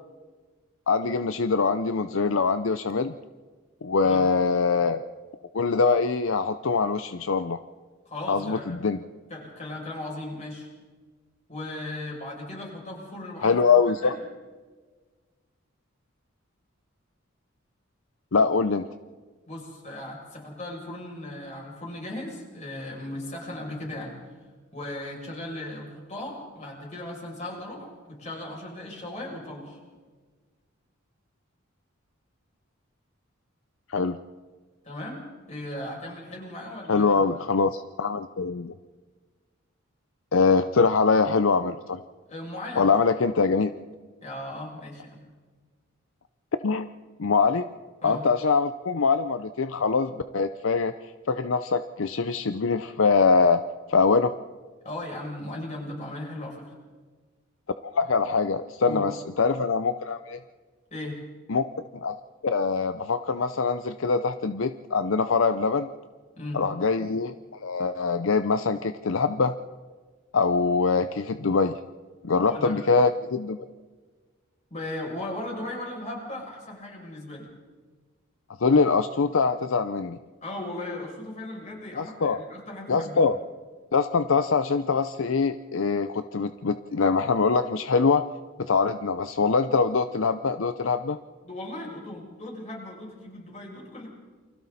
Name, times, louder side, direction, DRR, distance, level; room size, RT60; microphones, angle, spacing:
voice 1, 0.9-3.1 3.8-5.0 5.5-7.6 8.3-9.0 13.4-14.1 18.3-18.9 33.9-34.2 36.9-38.7 40.3-42.0 42.8-43.7 46.6-46.9 47.2-47.6 48.0-50.9 51.3-53.6 53.9-54.3 57.8-59.1 59.4-60.4 61.5-61.6 61.9-62.2 62.4-65.9 66.5-67.3 67.6-69.5 70.3-71.7 72.2-73.6 78.6-80.2 82.0-82.4 82.9-83.4 83.9-88.3 88.6-91.2, left 4 dB, 75° left, 11 dB, 0.6 m, -23 dB
voice 2, 8.1-8.8 9.3-10.7 11.5-14.2 19.5-24.2 24.7-29.8 34.8-35.2 35.5-37.2 42.3-42.9 44.2-45.2 48.0-48.3 54.8-56.7 58.8-59.1 60.9-61.2 66.4-66.6 72.5-72.8 74.7-77.5 80.4-83.2 91.4-94.1, left 1 dB, 35° left, -2 dB, 7.1 m, -37 dB
29.0 x 25.0 x 4.2 m, 1.4 s
head